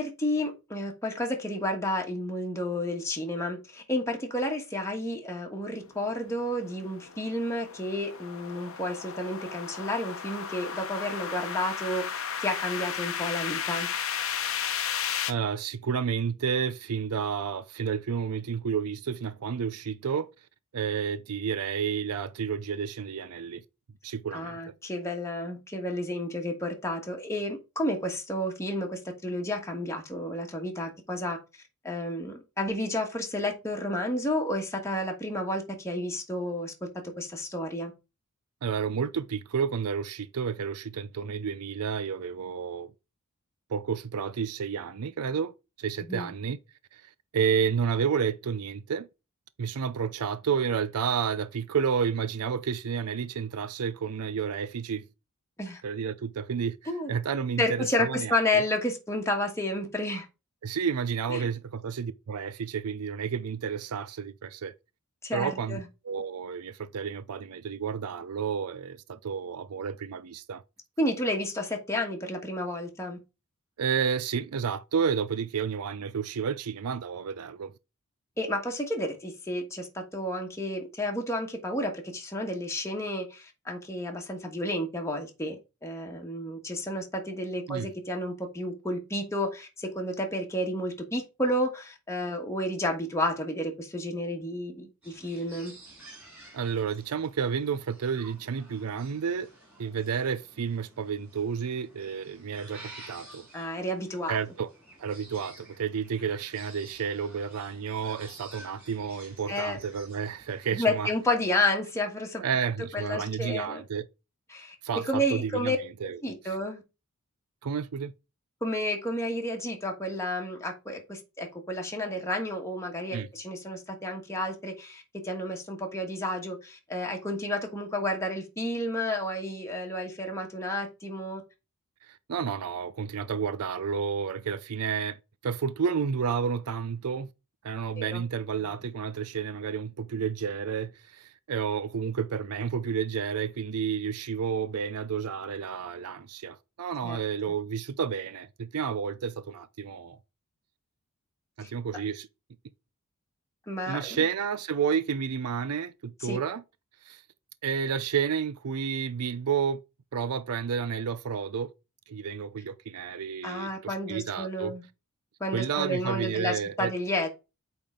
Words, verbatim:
Dirti, ehm, qualcosa che riguarda il mondo del cinema e in particolare se hai, ehm, un ricordo di un film che, mhmm, non puoi assolutamente cancellare, un film che dopo averlo guardato ti ha cambiato un po' la vita. Allora, sicuramente fin da fin dal primo momento in cui l'ho visto, fino a quando è uscito, ehm, ti direi la trilogia del Signore degli Anelli, Ah, sicuramente. che bel che bell'esempio che hai portato. E come questo film, questa trilogia ha cambiato la tua vita? Che cosa ehm, avevi già forse letto il romanzo o è stata la prima volta che hai visto ascoltato questa storia? Allora, ero molto piccolo quando era uscito, perché era uscito intorno ai duemila, io avevo poco superato i sei anni credo, sei, sette Mh-mh. anni, e non avevo letto niente. Mi sono approcciato in realtà da piccolo immaginavo che il Signore degli Anelli c'entrasse con gli orefici, per dirla tutta, quindi in realtà non mi Perché c'era interessava questo neanche. anello che spuntava sempre. Eh sì, immaginavo che si raccontasse di un orefice, quindi non è che mi interessasse di per sé. Però Certo. quando i miei fratelli e mio padre mi han detto di guardarlo, è stato amore a prima vista. Quindi tu l'hai visto a sette anni per la prima volta? Ehm, sì, esatto, e dopodiché ogni anno che usciva al cinema andavo a vederlo. E ma posso chiederti se c'è stato anche se hai avuto anche paura, perché ci sono delle scene anche abbastanza violente a volte. Ehm, ci sono state delle cose Mh. che ti hanno un po' più colpito, secondo te perché eri molto piccolo, ehm, o eri già abituato a vedere questo genere di di di film? Allora, diciamo che avendo un fratello di dieci anni più grande, il vedere film spaventosi, ehm, mi era già capitato. Ah, eri abituato. Certo, ero abituato. Potrei dirti che la scena del Shelob e il ragno è stato un attimo Eh, importante per me, perché mette insomma un po' di ansia, però eh, soprattutto insomma, è un quella ragno scena. gigante, E fa come fatto come hai divinamente. reagito? Come scusi? Come come hai reagito a quella mhmm, a que quest ecco, quella scena del ragno o magari Mh. ecco, ce ne sono state anche altre che ti hanno messo un po' più a disagio? Ehm, hai continuato comunque a guardare il film o hai ehm, lo hai fermato un attimo? No, no, no, ho continuato a guardarlo perché alla fine per fortuna non duravano tanto, erano ben Vero. intervallate con altre scene magari un po' più leggere, ehm, o comunque per me un po' più leggere, quindi riuscivo bene a dosare la l'ansia. No, no, ehm, Certo. l'ho vissuta bene. La prima volta è stato un attimo un attimo Ma così s Una ma mhmm, scena, se vuoi, che mi rimane sì, tuttora, è la scena in cui Bilbo prova a prendere l'anello a Frodo, che gli vengono quegli occhi neri, ah, tutto quando spiritato. sono quando sono Quella nel mi fa mondo della venire città eh degli Ent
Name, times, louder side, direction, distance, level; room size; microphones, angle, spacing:
voice 1, 0.0-13.9 24.3-31.4 31.8-36.7 37.2-37.9 46.1-46.3 55.6-55.8 56.9-57.1 57.6-60.3 61.3-61.5 65.2-65.9 71.0-73.2 78.4-85.5 85.8-95.7 103.5-104.4 109.5-109.8 110.7-112.4 112.9-113.8 114.5-115.8 116.2-116.8 118.6-131.4 137.9-138.2 147.0-147.2 151.6-151.7 153.7-154.2 156.2-156.4 163.4-164.8 165.4-167.3, left 1 dB, 15° left, 1.3 m, -31 dB
sound 1, 6.2-15.3, left 8 dB, 60° left, 0.8 m, -34 dB
voice 2, 15.3-20.3 20.7-23.6 24.0-24.6 38.6-42.9 43.7-45.5 45.8-46.6 46.9-47.0 47.3-49.1 49.6-55.0 55.8-58.6 60.6-64.7 65.3-65.8 66.0-70.6 73.8-77.7 87.7-87.9 96.5-99.5 99.8-103.4 104.3-104.7 105.0-111.1 112.4-114.1 114.8-116.2 117.6-118.1 123.1-123.3 132.1-135.2 135.4-137.3 137.6-150.2 151.6-152.3 153.9-156.6 157.1-157.2 157.6-159.8 160.1-161.7 162.1-164.8 165.5-166.9, right 7 dB, 85° right, 0.5 m, -31 dB
sound 2, 95.0-111.5, right 2 dB, 5° right, 3.5 m, -51 dB
8.6 x 3.6 x 3.7 m
head